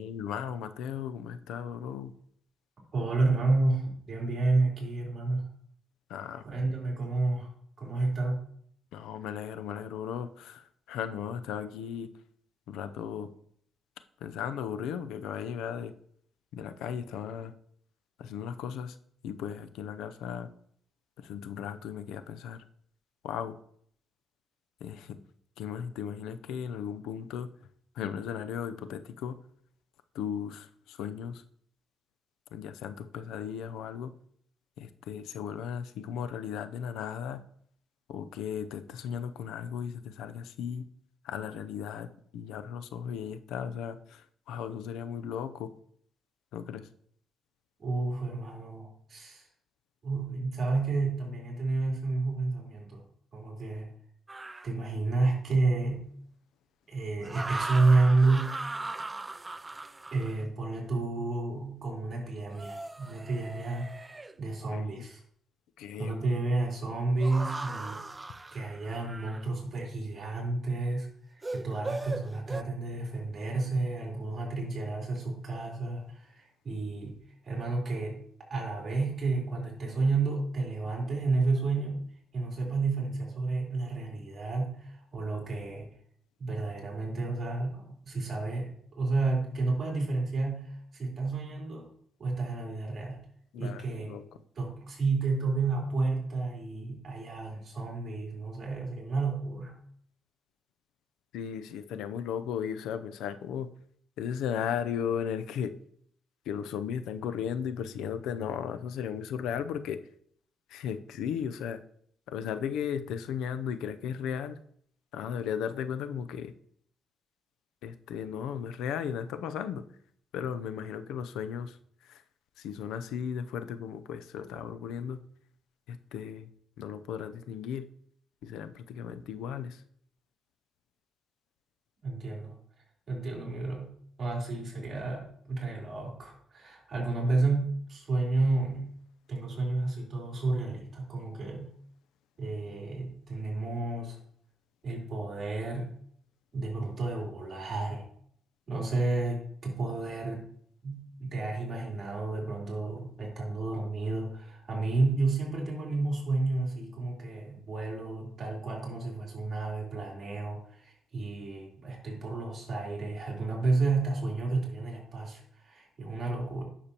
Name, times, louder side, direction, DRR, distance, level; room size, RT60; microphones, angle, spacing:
voice 1, 0.0-2.1 6.1-6.4 8.9-12.1 12.7-13.3 14.2-15.9 16.5-17.5 18.2-19.0 19.2-20.5 21.2-22.6 23.2-23.6 24.8-25.2 25.6-27.5 27.9-29.4 30.1-31.4 32.5-34.1 34.8-37.4 38.1-40.9 41.2-45.7 46.5-46.9 64.7-65.1 65.8-66.2 93.5-94.4 101.3-103.7 104.2-105.8 106.5-110.0 110.7-111.8 112.3-114.6 115.1-116.5 117.8-119.8 120.3-121.8 122.0-122.2 122.6-125.2 125.9-126.5 126.8-127.9 128.4-129.8, left 8 dB, 90° left, 11 dB, 0.6 m, -36 dB
voice 2, 2.9-5.5 6.4-7.5 7.8-8.4 47.8-49.5 50.0-53.0 53.3-53.9 54.6-56.1 56.9-58.6 60.1-65.2 66.0-68.0 68.5-77.2 77.4-78.2 78.5-82.0 82.3-85.9 86.4-91.9 92.2-93.2 93.6-94.2 94.6-99.8 132.0-132.5 133.1-138.9 139.3-141.8 142.4-144.2 144.8-145.9 146.5-148.1 148.7-150.4 150.8-166.6, right 3 dB, 45° right, -2 dB, 3.5 m, -31 dB
Male Screams, 54.3-54.7 57.2-60.4 62.5-64.3 67.2-69.4 71.4-72.6, right 2 dB, 20° right, 0.3 m, -38 dB
9.9 x 6.7 x 2.9 m, 0.64 s
cardioid pair, 90°, 0 cm